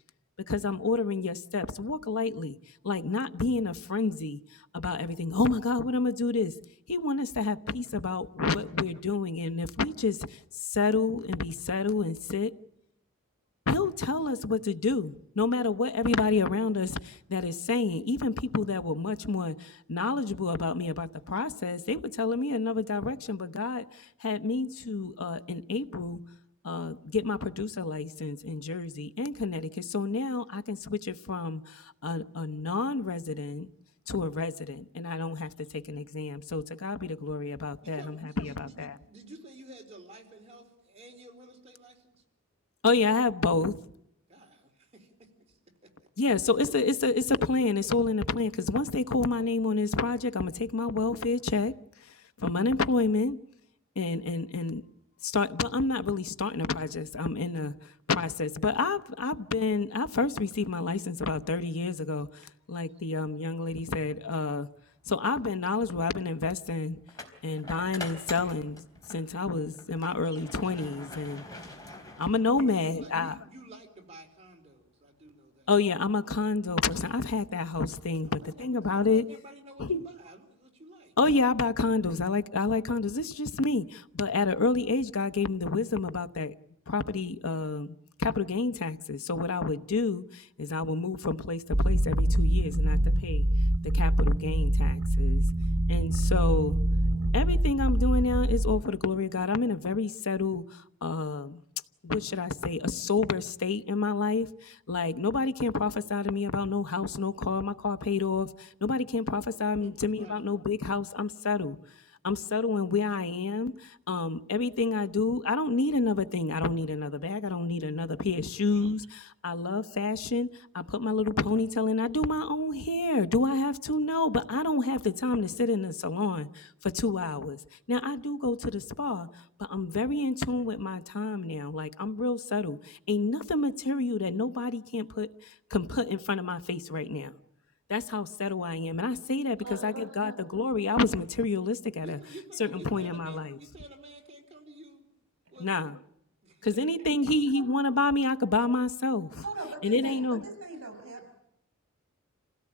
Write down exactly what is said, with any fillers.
because I'm ordering your steps. Walk lightly, like not be in a frenzy about everything. Oh my God, what am I gonna do this? He wants us to have peace about what we're doing. And if we just settle and be settled and sit, he'll tell us what to do, no matter what everybody around us that is saying. Even people that were much more knowledgeable about me, about the process, they were telling me another direction. But God had me to, uh, in April, uh, get my producer license in Jersey and Connecticut. So now I can switch it from a, a non-resident to a resident, and I don't have to take an exam. So to God be the glory about that. I'm happy about that. Did you say you had your life and health and your real estate license? Oh yeah, I have both. Yeah, so it's a it's a it's a plan. It's all in the plan. Because once they call my name on this project, I'm gonna take my welfare check from unemployment and and and start. But I'm not really starting a project. I'm in the process. But I've I've been I first received my license about thirty years ago, like the um, young lady said. Uh, so I've been knowledgeable. I've been investing and buying and selling since I was in my early twenties, and I'm a nomad. I, you like to buy condos. I do know that. Oh yeah, I'm a condo person. I've had that house thing, but the thing about it. Everybody know what you buy. What you like. Oh yeah, I buy condos. I like I like condos. It's just me. But at an early age, God gave me the wisdom about that property uh, capital gain taxes. So what I would do is I would move from place to place every two years and not to pay the capital gain taxes. And so everything I'm doing now is all for the glory of God. I'm in a very settled. Uh, what should I say, a sober state in my life. Like, nobody can prophesy to me about no house, no car, my car paid off. Nobody can prophesy to me about no big house. I'm settled. I'm settled in where I am. Um, everything I do, I don't need another thing. I don't need another bag. I don't need another pair of shoes. I love fashion. I put my little ponytail in. I do my own hair. Do I have to? No, but I don't have the time to sit in the salon for two hours. Now, I do go to the spa, but I'm very in tune with my time now. Like, I'm real settled. Ain't nothing material that nobody can put can put in front of my face right now. That's how settled I am. And I say that because I give God the glory. I was materialistic at a certain point in my life. You saying a man can't come to you? Well, nah. Because anything he, he want to buy me, I could buy myself. And it ain't no...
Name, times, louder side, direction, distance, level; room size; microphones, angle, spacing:
voice 1, 0.5-2.6 2.8-4.4 4.7-6.5 6.9-10.2 10.7-12.5 13.7-17.0 17.3-19.5 19.9-23.8 24.2-26.2 26.6-31.6 32.0-33.7 34.1-38.9 42.8-43.8 46.2-51.7 52.4-53.4 54.0-54.8 55.2-57.7 58.1-62.3 62.7-64.7 65.1-67.0 67.4-68.8 69.1-71.4 72.2-73.3 75.7-79.2 79.8-80.0 81.2-86.5 86.9-87.9 88.2-90.2 90.6-93.5 93.9-95.4 95.9-96.8 97.3-100.6 101.0-101.6 102.0-104.5 104.9-108.5 108.8-111.8 112.2-113.7 114.1-120.5 120.7-127.6 127.9-129.3 129.6-132.8 133.1-135.3 135.7-137.3 137.9-142.2 142.6-143.6 145.6-145.9 146.6-149.4 149.8-150.4, left 3 dB, 85° left, 1.0 m, -29 dB
voice 2, 37.8-42.2 44.3-45.6 45.8-46.8 62.9-63.0 72.6-75.7 78.2-81.2 109.8-110.4 142.0-145.1 145.5-145.9 146.4-146.7 149.7-149.8 151.1-151.3, right 1 dB, 30° right, 4.3 m, -50 dB
sound 1, 65.0-65.2 67.1-69.3 69.7-72.9, left 2 dB, 15° left, 4.0 m, -44 dB
sound 2, 91.7-98.8, right 1 dB, 85° right, 1.5 m, -25 dB
voice 3, 139.6-140.4 147.5-147.6 149.4-151.3, right 3 dB, 70° right, 6.4 m, -40 dB
27.5 x 17.0 x 8.8 m
head